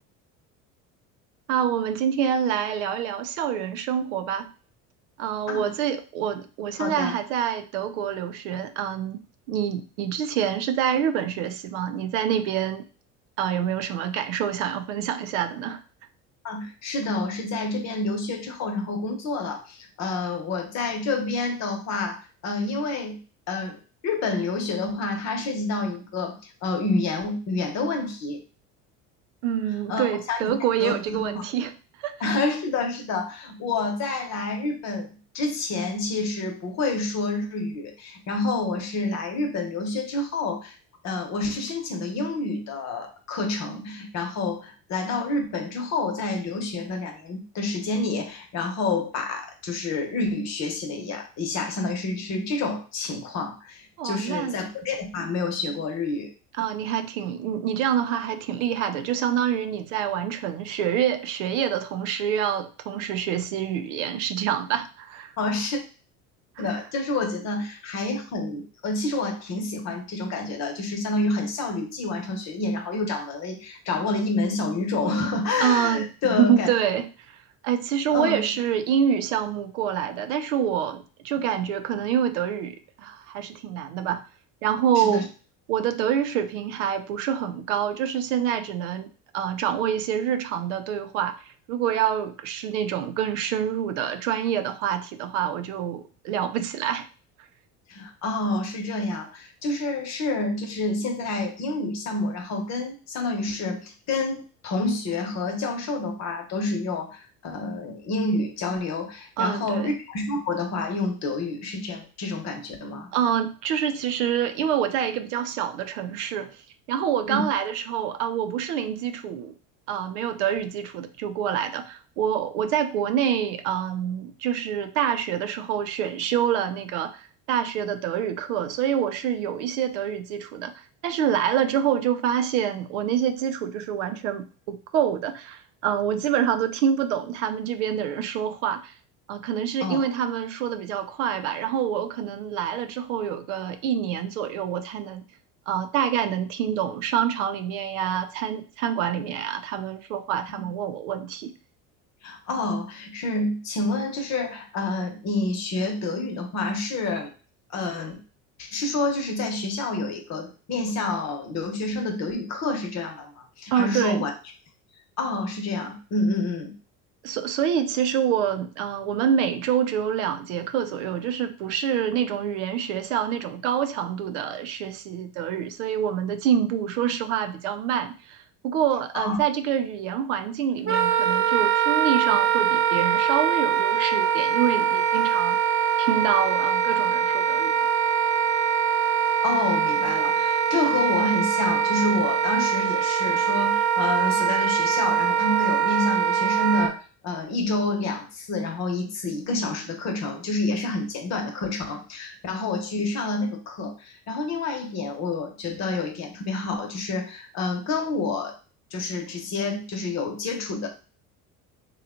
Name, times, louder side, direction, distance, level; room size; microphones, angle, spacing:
voice 1, 1.5-4.5 5.2-9.2 9.5-12.8 13.4-15.8 29.4-31.7 32.0-32.3 54.0-54.6 56.6-65.3 66.6-66.7 75.6-77.4 77.6-84.2 84.6-85.3 85.7-89.1 89.3-91.4 91.7-97.1 109.4-109.9 113.1-116.6 116.9-119.5 119.9-127.2 127.5-130.7 131.0-138.9 139.3-145.2 145.7-151.5 163.7-164.2 167.2-185.6 186.0-187.7, right 9 dB, 90° right, 0.5 m, -26 dB
voice 2, 6.8-7.2 16.4-23.2 23.5-28.4 29.9-30.5 30.8-31.4 32.2-40.8 41.0-56.3 65.4-65.8 66.6-76.7 78.1-78.4 85.0-85.2 97.9-113.1 117.3-117.4 139.8-140.1 150.5-150.7 152.2-157.3 157.7-158.2 158.6-164.3 165.2-166.7 179.1-179.4 189.4-197.0 197.2-208.5 208.9-210.9, left 3 dB, 50° left, 0.9 m, -28 dB
Wind instrument woodwind instrument, 180.9-196.9, right 8 dB, 35° right, 0.5 m, -23 dB
3.0 x 2.3 x 3.6 m
supercardioid pair, 100°, 36 cm